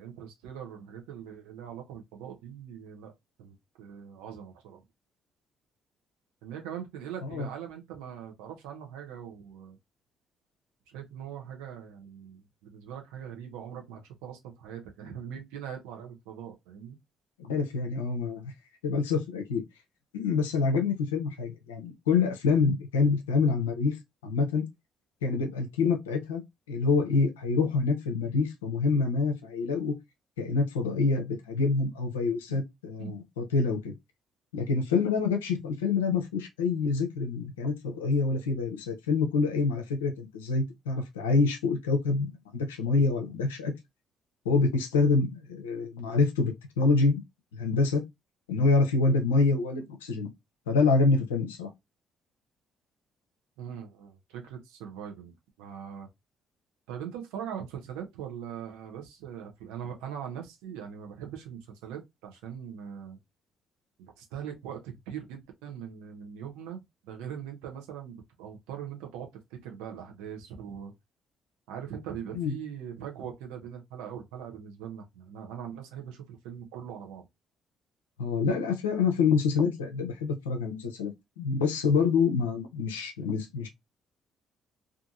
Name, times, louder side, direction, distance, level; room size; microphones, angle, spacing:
voice 1, 0.0-3.1 3.4-4.8 6.4-9.8 10.9-17.0 32.5-32.6 33.0-33.1 53.6-56.1 56.9-63.2 64.0-70.9 71.7-77.3, right 8 dB, 80° right, 0.6 m, -41 dB
voice 2, 17.5-18.5 18.8-19.6 20.1-24.0 24.2-24.6 25.2-26.4 26.7-29.9 30.4-33.9 34.5-43.7 44.4-47.2 47.5-48.0 48.5-50.3 50.7-51.7 72.3-72.5 78.2-81.1 81.4-83.7, left 4 dB, 90° left, 0.5 m, -26 dB
2.8 x 2.5 x 2.4 m
hypercardioid pair, 50°, 0 cm